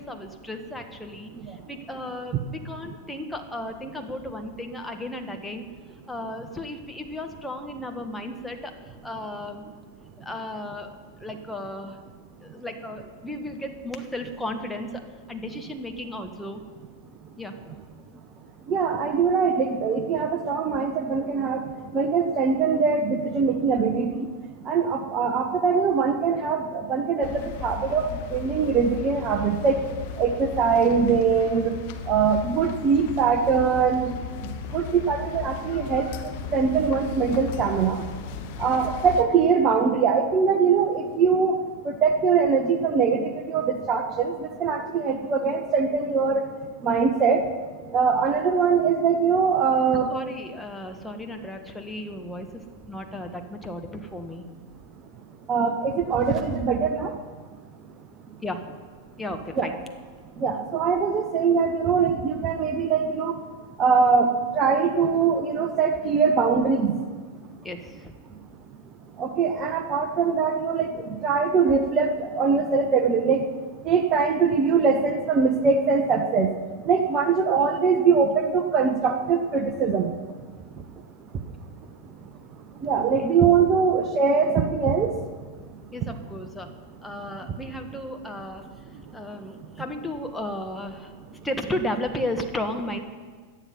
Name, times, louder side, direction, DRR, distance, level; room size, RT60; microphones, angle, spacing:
voice 1, 0.0-5.7 6.1-9.6 10.2-12.0 12.4-16.6 17.4-17.7 49.9-54.5 58.4-58.8 59.2-59.8 67.6-68.1 83.2-83.3 85.9-86.7 87.0-88.6 89.1-91.1 91.4-93.0, left 1 dB, 5° left, 3 dB, 1.7 m, -34 dB
voice 2, 18.7-21.6 21.9-24.3 24.7-28.0 28.3-29.7 30.2-31.7 32.1-34.1 34.7-36.1 36.5-38.0 38.6-41.6 41.8-44.3 44.6-46.4 46.8-47.4 47.9-50.1 55.5-57.1 59.6-59.7 60.4-63.4 63.8-64.3 64.5-66.9 69.2-70.9 71.2-73.4 73.8-76.5 76.9-80.1 82.8-85.1, right 5 dB, 30° right, 6 dB, 1.2 m, -22 dB
sound 1, 27.2-39.2, left 7 dB, 50° left, 1.4 m, -36 dB
18.0 x 11.5 x 5.6 m, 1.5 s
figure-of-eight pair, 90°, 0 cm